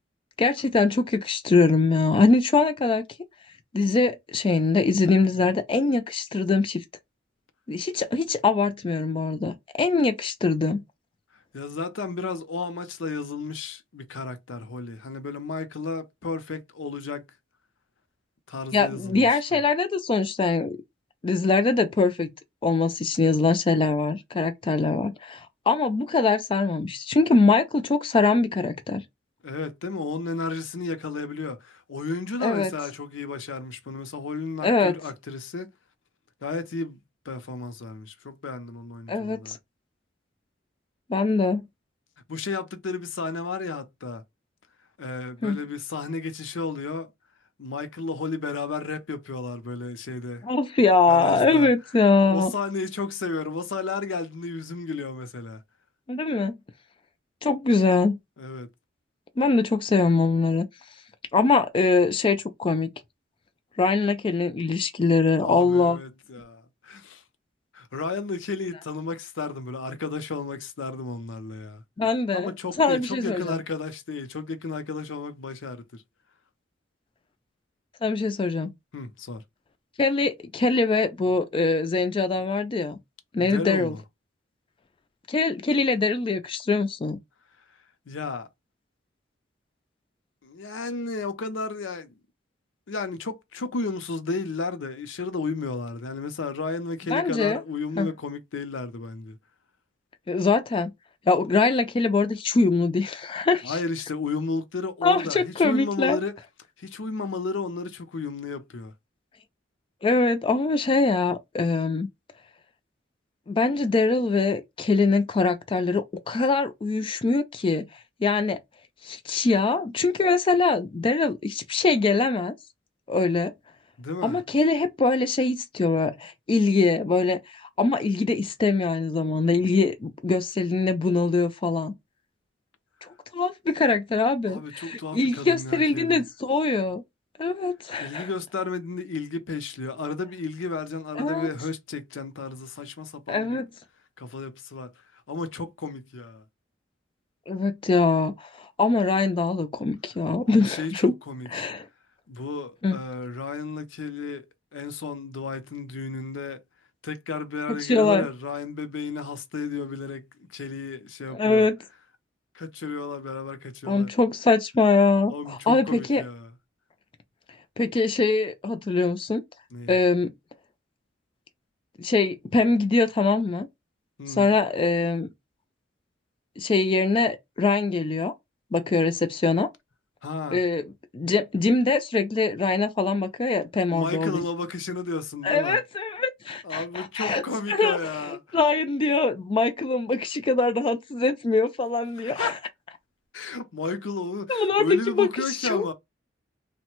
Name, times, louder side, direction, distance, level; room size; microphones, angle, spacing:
voice 1, 0.4-3.0 3.7-6.8 7.7-10.8 18.7-20.8 21.2-22.3 22.6-29.0 32.4-32.7 34.6-34.9 39.1-39.6 41.1-41.6 45.4-45.6 50.4-52.5 56.1-56.5 57.4-58.2 59.4-60.6 61.3-62.9 63.8-66.0 72.0-72.5 72.8-73.6 78.0-78.7 80.0-83.0 83.3-84.0 85.3-87.2 97.1-97.6 98.0-98.1 100.3-100.9 101.3-103.8 105.0-106.2 110.0-112.1 113.5-117.9 118.2-118.6 119.0-122.5 123.1-123.5 124.2-131.9 133.0-137.0 137.4-138.3 141.2-141.5 143.3-143.7 147.5-151.1 151.5-151.9 152.8-153.0 157.8-158.3 161.3-161.7 163.9-166.2 167.8-169.4 169.9-170.3 172.0-173.7 174.3-175.3 176.6-178.3 178.7-179.7 180.5-180.8 181.1-184.4 185.4-187.4 187.7-192.5 194.5-195.9, left 4 dB, 25° left, 0.3 m, -23 dB
voice 2, 11.5-17.2 18.5-19.6 29.4-35.7 36.4-37.0 37.3-39.6 42.3-44.2 45.0-47.1 47.6-50.4 51.1-51.7 52.3-55.6 58.4-58.7 65.4-67.2 67.7-71.8 72.3-75.8 78.9-79.4 83.4-84.0 88.1-88.5 90.4-92.1 92.9-99.4 103.6-106.3 106.8-108.9 124.0-124.4 134.5-136.2 138.0-143.6 144.2-144.9 145.3-146.4 150.5-151.7 152.3-154.4 154.7-156.6 157.0-160.3 160.5-161.7 162.5-164.1 165.3-166.5 169.7-170.0 174.2-174.5 180.2-180.6 183.9-185.8 186.6-188.6 192.2-192.6 193.3-195.9, left 4 dB, 85° left, 0.6 m, -33 dB
3.2 x 2.1 x 2.9 m
head